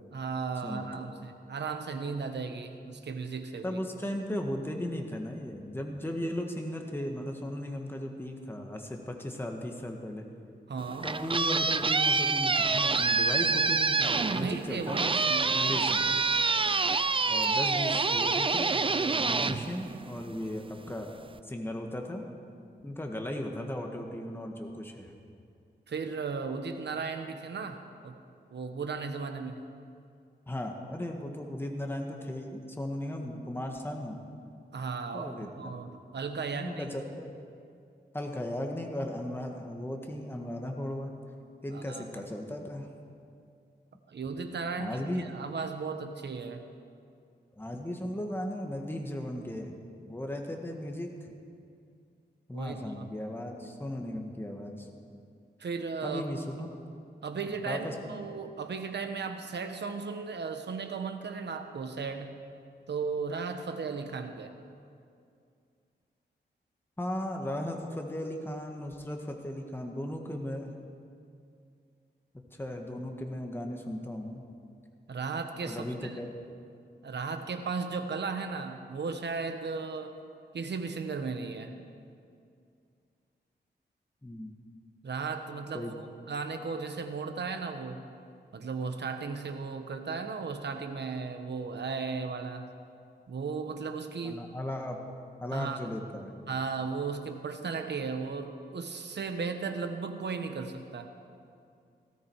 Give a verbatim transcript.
हाँ, आराम से आराम से नींद आ जाएगी उसके म्यूजिक से तब भी। उस टाइम पे होते भी नहीं था ना ये, जब जब ये लोग सिंगर थे, मतलब सोनू निगम का जो पीक था आज से पच्चीस साल तीस साल पहले, हाँ, तब ये ऑटो ट्यून ऑटो ट्यून कहाँ इतने डिवाइस होते नहीं थे, नहीं म्यूजिक थे चलता वो। था म्यूजिशियन, और दस बीस म्यूजिशियन और ये आपका सिंगर होता था, उनका गला ही होता था ऑटो ट्यून और जो कुछ है। फिर अ, उदित नारायण भी थे ना, वो पुराने जमाने में। हाँ, अरे वो तो उदित नारायण तो थे ही, सोनू निगम, कुमार सानू हाँ, और उदित नारायण, और अलका इनका याग्निक। चल, अलका याग्निक और अनुराधा, वो थी अनुराधा पौडवाल, इनका सिक्का चलता था। ये उदित नारायण आज भी, की आवाज बहुत अच्छी है। आज भी सुन लो गाने नवदीप श्रवण के, वो रहते थे म्यूजिक, वही कुमार तो। सानू की आवाज़, सोनू निगम की आवाज़, फिर अभी भी सुनो अ, अभी के टाइम वापस। में तो अभी के टाइम में आप सैड सॉन्ग सुन अ, सुनने का मन करे ना आपको सैड, तो राहत फतेह अली खान के। हाँ, राहत फ़तेह अली खान, नुसरत फ़तेह अली खान, दोनों के मैं, अच्छा है, दोनों के मैं गाने सुनता हूँ। राहत के और अभी सबसे तो क्या, राहत के पास जो कला है ना, वो शायद अ, किसी भी सिंगर में नहीं है। हम्म, राहत मतलब सही, वो गाने को जैसे मोड़ता है ना वो, मतलब वो स्टार्टिंग से वो करता है ना, वो स्टार्टिंग में वो आए वाला, वो मतलब उसकी। आला, आलाप, आलाप जो हाँ, लेता है। हाँ, वो उसकी पर्सनालिटी है, वो उससे बेहतर लगभग कोई नहीं कर सकता।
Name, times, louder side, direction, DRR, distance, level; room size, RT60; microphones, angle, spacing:
voice 1, 0.1-3.8 10.7-11.1 14.3-16.1 25.9-28.2 28.5-29.6 34.7-36.8 41.7-42.0 44.1-46.6 52.5-53.1 55.6-56.2 56.6-56.7 57.2-62.4 62.9-64.5 75.1-76.1 77.0-80.2 80.5-81.7 85.0-85.9 86.3-88.0 88.5-92.7 93.3-94.4 95.5-96.0 96.5-101.1, right 5 dB, 70° right, 6 dB, 1.3 m, -36 dB
voice 2, 0.6-1.1 3.6-10.3 11.0-15.1 15.5-16.0 17.3-21.1 21.4-22.3 22.8-25.1 30.5-34.2 35.1-35.7 36.5-37.3 38.1-41.2 41.6-42.9 44.8-45.3 47.5-49.8 50.1-51.3 52.5-54.9 56.0-56.8 57.5-58.4 67.0-70.7 72.5-74.4 75.7-76.3 84.2-84.5 85.7-86.1 94.2-95.0 95.4-96.3, left 1 dB, 10° left, 2 dB, 1.6 m, -36 dB
sound 1, 10.8-20.5, right 4 dB, 30° right, 0.5 m, -27 dB
18.5 x 16.5 x 4.8 m, 2.4 s
wide cardioid pair, 100°, 18 cm